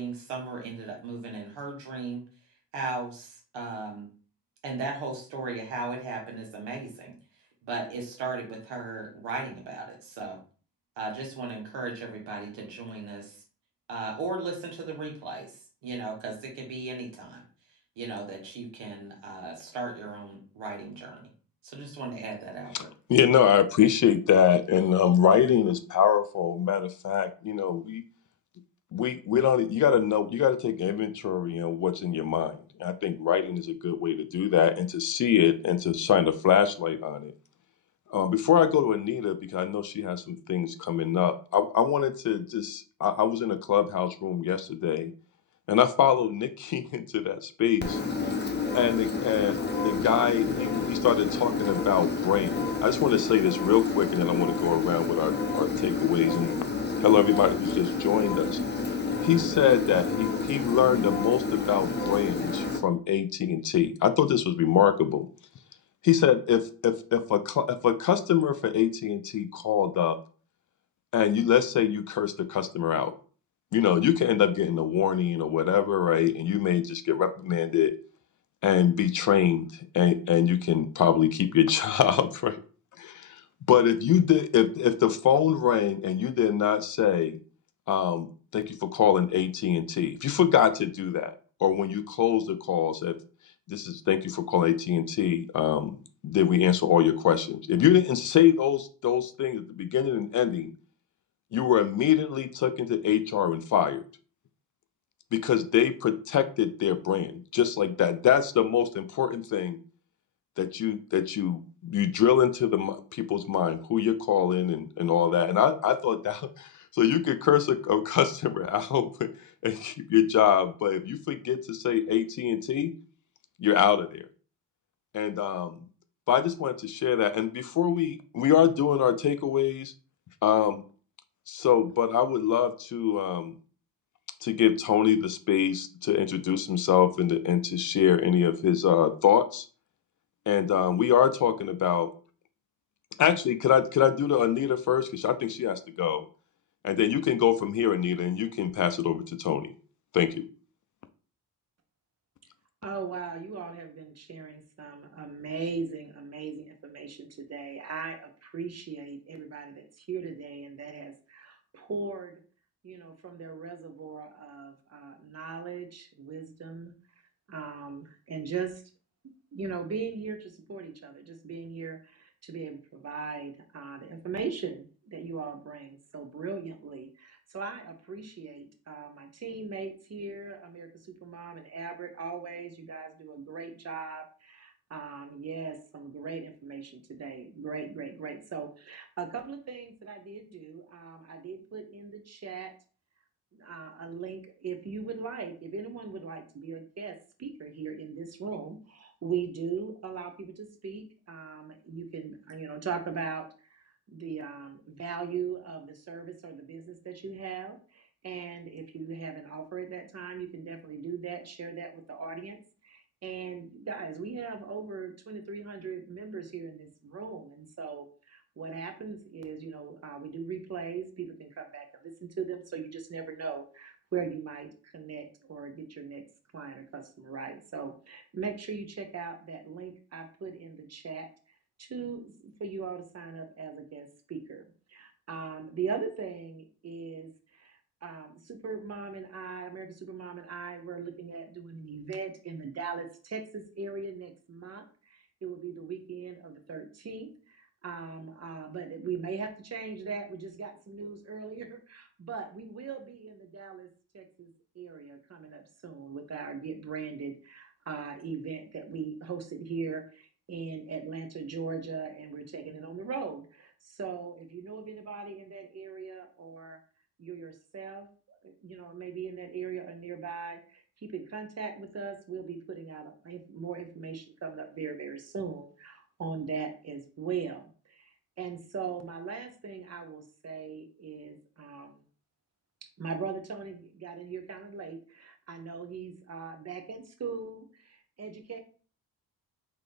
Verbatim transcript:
Summer ended up moving in her dream house. Um, and that whole story of how it happened is amazing. But it started with her writing about it. So I just want to encourage everybody to join us uh, or listen to the replays, you know, because it can be anytime, you know, that you can uh, start your own writing journey. So just wanted to add that out. Yeah, no, I appreciate that. And um, writing is powerful. Matter of fact, you know, we we we don't. You got to know. You got to take inventory on what's in your mind. And I think writing is a good way to do that and to see it and to shine a flashlight on it. Um, before I go to Anita, because I know she has some things coming up, I, I wanted to just. I, I was in a Clubhouse room yesterday, and I followed Nikki into that space. And the, and the guy, he, he started talking about brain. I just want to say this real quick, and then I want to go around with our, our takeaways. And hello, everybody who's just joined us. He said that he, he learned the most about brains from A T and T. I thought this was remarkable. He said if if if a if a customer for A T and T called up, and you let's say you cursed the customer out, you know, you can end up getting a warning or whatever, right? And you may just get reprimanded and be trained, and, and you can probably keep your job, right? But if you did, if if the phone rang and you did not say, um, "Thank you for calling A T and T," if you forgot to do that, or when you close the call, said, "This is thank you for calling A T and T," um, did we answer all your questions? If you didn't say those those things at the beginning and ending, you were immediately taken to H R and fired. Because they protected their brand just like that. That's the most important thing that you that you you drill into the people's mind, who you're calling and, and all that. And I, I thought that, so you could curse a, a customer out and keep your job, but if you forget to say A T and T, you're out of there. And um, but I just wanted to share that. And before we we are doing our takeaways, um, so but I would love to. Um, to give Tony the space to introduce himself and to, and to share any of his uh, thoughts. And um, we are talking about, actually, could I could I do the Anita first? Because I think she has to go. And then you can go from here, Anita, and you can pass it over to Tony. Thank you. Oh, wow. You all have been sharing some amazing, amazing information today. I appreciate everybody that's here today and that has poured you know, from their reservoir of uh, knowledge, wisdom, um, and just, you know, being here to support each other, just being here to be able to provide uh, the information that you all bring so brilliantly. So I appreciate uh, my teammates here, America Supermom and Albert. Always, you guys do a great job. Um, yes, some great information today. Great, great, great. So a couple of things that I did do. Um, I did put in the chat uh, a link if you would like, if anyone would like to be a guest speaker here in this room. We do allow people to speak. Um, you can, you know, talk about the um, value of the service or the business that you have. And if you have an offer at that time, you can definitely do that, share that with the audience. And guys, we have over twenty-three hundred members here in this room. And so what happens is, you know, uh, we do replays. People can come back and listen to them. So you just never know where you might connect or get your next client or customer, right? So make sure you check out that link I put in the chat to for you all to sign up as a guest speaker. Um, the other thing is, Um, Supermom and I, American Supermom and I, we're looking at doing an event in the Dallas, Texas area next month. It will be the weekend of the thirteenth, um, uh, but we may have to change that. We just got some news earlier, but we will be in the Dallas, Texas area coming up soon with our Get Branded uh, event that we hosted here in Atlanta, Georgia, and we're taking it on the road. So if you know of anybody in that area or you yourself, you know, maybe in that area or nearby, keep in contact with us. We'll be putting out more information coming up very, very soon on that as well. And so my last thing I will say is um, my brother Tony got in here kind of late. I know he's uh, back at school, educating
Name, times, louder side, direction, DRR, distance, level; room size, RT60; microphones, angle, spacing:
voice 1, 0.0-2.2 2.7-4.1 4.6-7.1 7.6-10.4 11.0-13.4 13.9-15.5 15.8-17.4 18.0-21.3 21.6-22.9, right 3 dB, 85° right, 1 dB, 1.2 m, -36 dB
voice 2, 23.1-28.0 28.9-37.3 38.1-45.1 45.7-48.0 48.7-56.5 57.0-58.6 59.2-65.3 66.0-70.2 71.1-73.1 73.7-77.9 78.6-82.6 83.0-83.4 83.7-87.4 87.9-88.3 88.5-91.3 91.6-93.2 93.7-96.0 96.2-100.7 101.5-104.0 105.3-109.8 110.6-119.3 119.6-122.9 123.6-124.2 125.1-125.9 126.3-129.9 130.4-130.8 131.5-133.5 134.4-139.6 140.5-142.1 143.2-146.3 146.8-149.7 150.1-150.4, left 10 dB, 50° left, 11 dB, 0.5 m, -24 dB
Engine, 47.8-62.8, left 4 dB, 25° left, 0.8 m, -30 dB
voice 3, 152.8-162.4 162.8-166.9 167.5-168.8 169.5-180.9 181.2-192.7 193.5-212.6 212.8-226.2 226.5-231.3 231.8-253.9 254.1-254.5 254.7-266.8 267.2-268.1 268.4-278.1 278.4-282.0 282.8-288.6, right 5 dB, 40° right, 7 dB, 0.9 m, -39 dB
3.8 x 2.7 x 3.3 m, 0.38 s
supercardioid pair, 50°, 41 cm